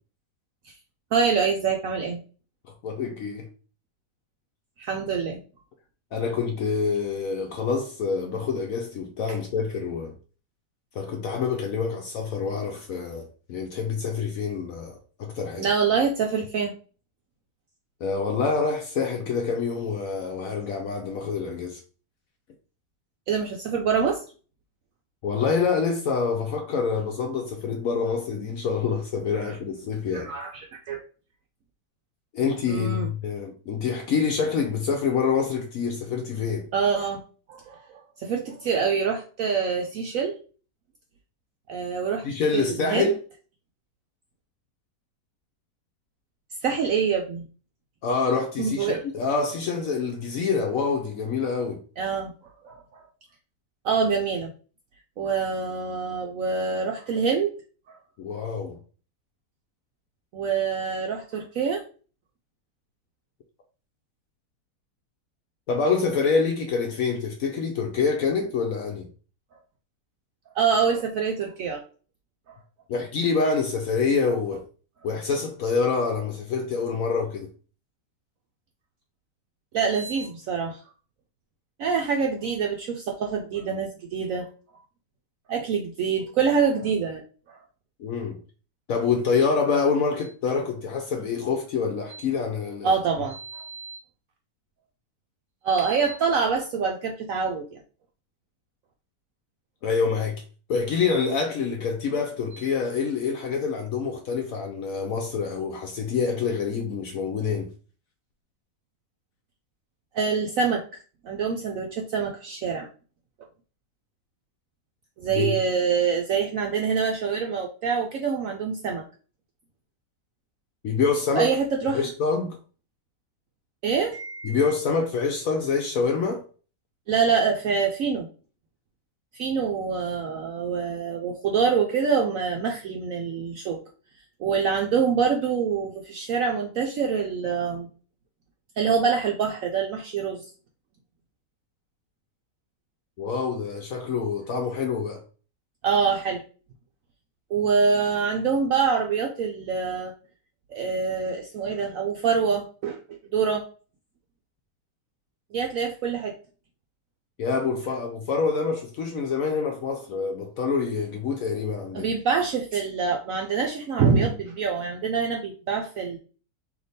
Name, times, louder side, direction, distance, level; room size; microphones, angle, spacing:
voice 1, 1.1-2.2 4.8-5.4 9.3-9.4 15.6-16.7 23.3-24.2 29.3-29.6 30.1-31.0 32.7-33.1 36.7-37.2 37.5-40.4 41.7-42.3 42.5-43.1 46.6-47.5 48.6-49.0 52.0-52.3 52.6-53.0 53.8-54.5 55.2-57.5 57.9-58.0 60.3-61.8 69.5-69.6 70.5-71.8 72.5-72.6 79.7-80.8 81.8-84.5 85.5-87.2 87.5-87.6 92.1-92.2 92.8-94.0 95.6-97.8 110.1-112.9 115.2-119.0 121.3-122.1 123.8-124.7 127.1-128.3 129.3-133.8 134.4-137.9 138.8-140.5 145.8-146.4 147.5-150.1 150.7-153.6 155.5-156.3 161.9-166.2, right 6 dB, 70° right, 0.8 m, -25 dB
voice 2, 2.7-3.5 6.1-10.1 10.9-15.7 18.0-21.8 25.2-30.3 32.3-36.7 42.2-43.2 48.0-51.8 58.2-58.8 65.7-69.1 72.9-74.6 75.0-77.5 88.0-88.4 88.9-92.9 99.8-100.4 100.7-107.7 115.4-115.5 120.8-121.5 121.9-122.6 124.4-126.4 143.2-145.2 157.4-162.1, left 5 dB, 70° left, 0.8 m, -26 dB
3.3 x 2.9 x 4.0 m
omnidirectional pair, 1.9 m